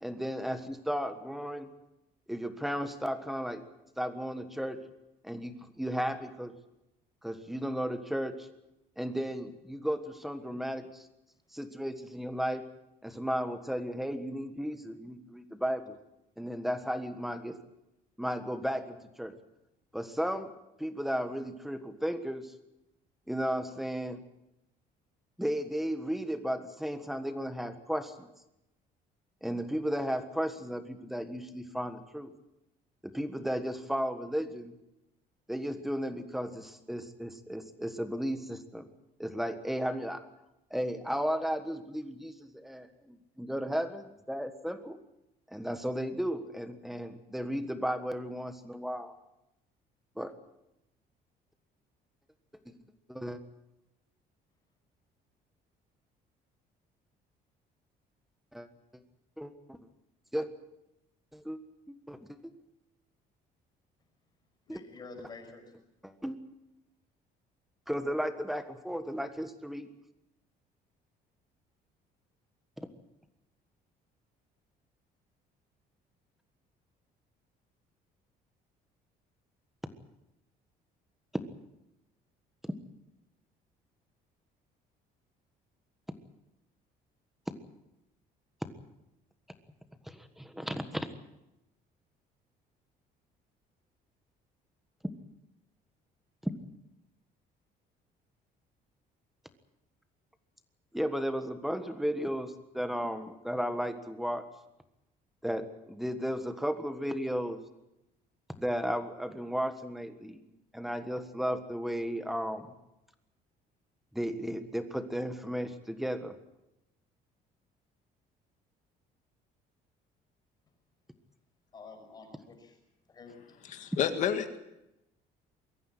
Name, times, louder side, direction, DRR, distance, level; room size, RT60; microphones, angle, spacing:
voice 1, 0.0-1.7 2.3-3.6 4.0-4.8 5.2-6.5 7.2-8.5 9.0-11.1 11.5-12.6 13.0-16.0 16.4-17.6 18.2-19.3 19.9-20.5 20.8-22.5 23.3-24.2 25.4-28.3 29.4-32.3 33.0-34.8 35.5-38.9 39.2-40.3 40.7-45.0 45.5-49.1 50.2-50.3 52.6-52.8 53.1-53.4 58.5-58.7 59.4-59.8 60.3-60.5 61.3-61.6 61.9-62.5 64.7-64.8 66.0-66.4 67.9-69.9 82.6-82.7 90.1-91.1 96.4-96.5 100.9-104.5 105.4-107.6 108.6-110.4 110.7-112.7 114.1-116.4, equal, ahead, 9 dB, 1.5 m, -34 dB
voice 2, 64.7-65.7 121.7-122.8 123.1-123.3, left 4 dB, 25° left, 4 dB, 5.8 m, -48 dB
voice 3, 123.6-124.6, left 8 dB, 50° left, 8 dB, 2.0 m, -30 dB
23.0 x 14.0 x 9.9 m, 0.90 s
cardioid pair, 175°, 16 cm